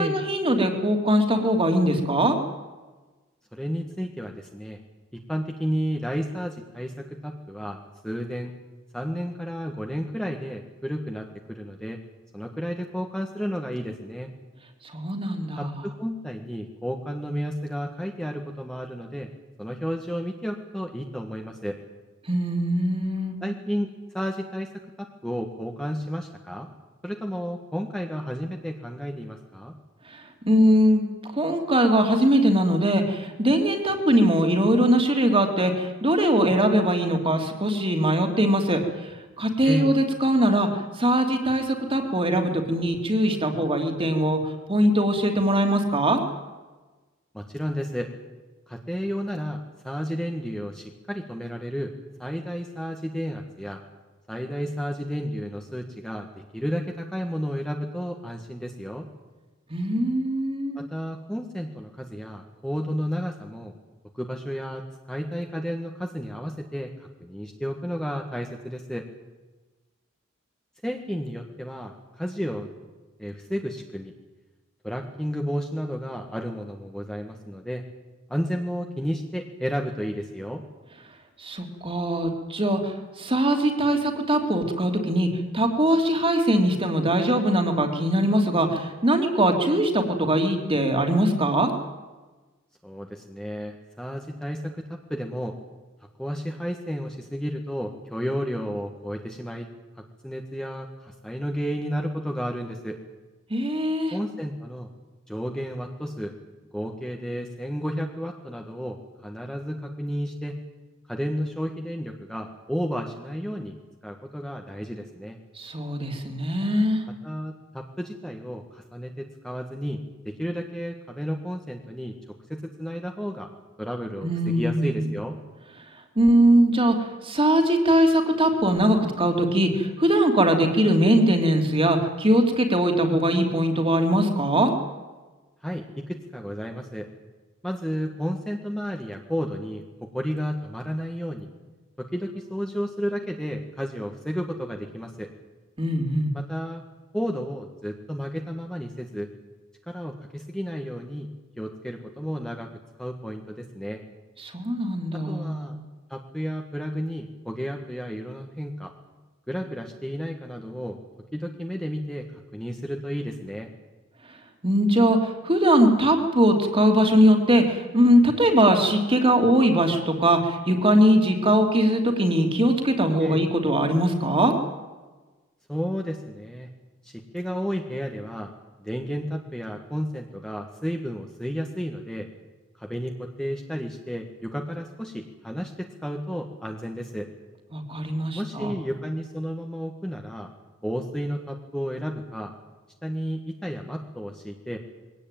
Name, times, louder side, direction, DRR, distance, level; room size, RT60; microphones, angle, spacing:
voice 1, 0.0-2.4 14.9-15.7 22.3-23.4 30.1-31.0 31.3-40.7 41.0-44.4 44.7-46.2 59.7-60.8 81.4-91.7 103.5-104.2 115.6-117.1 124.2-125.1 126.2-134.7 145.8-146.3 154.4-155.7 164.6-174.5 187.7-188.7, right 1 dB, 25° right, 5 dB, 2.9 m, -21 dB
voice 2, 3.5-4.8 5.1-8.5 8.9-12.0 12.3-14.3 15.6-19.3 19.6-21.8 23.4-24.7 25.0-26.7 27.0-29.7 39.7-40.0 47.3-48.1 48.7-49.6 49.8-51.9 52.2-53.8 54.3-59.1 60.8-63.7 64.1-69.0 70.8-72.7 73.2-74.1 74.8-77.8 78.3-80.6 92.8-95.6 96.2-99.7 100.2-103.0 104.1-104.9 105.3-106.3 106.7-110.6 111.1-113.7 114.0-115.4 117.2-120.0 120.3-122.1 122.5-123.5 123.8-125.4 135.6-137.1 137.6-139.8 140.1-141.5 142.0-145.3 146.3-146.8 147.1-149.3 149.9-151.3 151.6-152.7 153.0-154.0 155.3-155.8 156.1-158.9 159.5-161.0 161.3-163.7 173.2-173.4 175.7-176.7 177.0-178.5 178.8-182.3 182.8-187.3 188.3-190.5 190.8-192.5 193.0-194.8, equal, 5° left, 2 dB, 1.6 m, -32 dB
22.0 x 17.5 x 9.2 m, 1.2 s
head